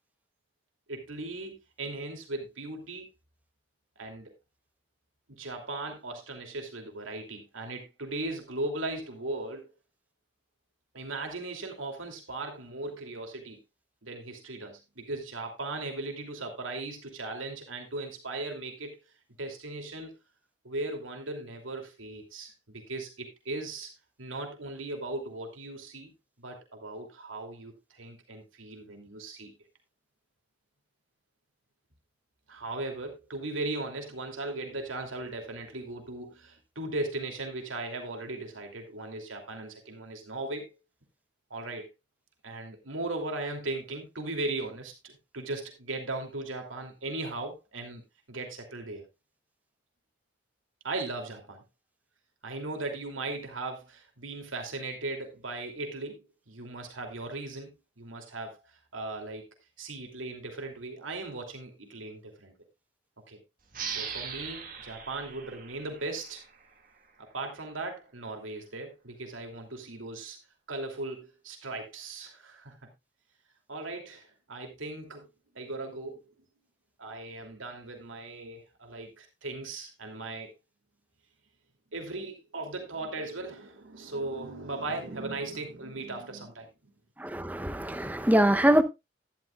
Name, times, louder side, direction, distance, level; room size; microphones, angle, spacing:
voice 1, 0.9-3.1 4.0-4.3 5.3-9.7 10.9-13.6 14.0-19.0 19.4-20.1 20.6-23.9 24.2-26.1 26.4-29.5 32.5-40.8 41.5-41.9 42.4-48.0 48.3-49.0 50.8-51.6 52.4-58.6 58.9-62.5 63.3-63.4 63.8-66.4 67.2-70.4 70.7-72.8 73.7-75.3 75.5-76.2 77.0-80.5 81.9-86.7, right 2 dB, 85° right, 2.7 m, -38 dB
sound 1, 63.7-67.0, right 6 dB, 45° right, 2.0 m, -40 dB
voice 2, 87.2-88.8, right 1 dB, 10° right, 0.7 m, -23 dB
11.5 x 11.5 x 2.3 m
head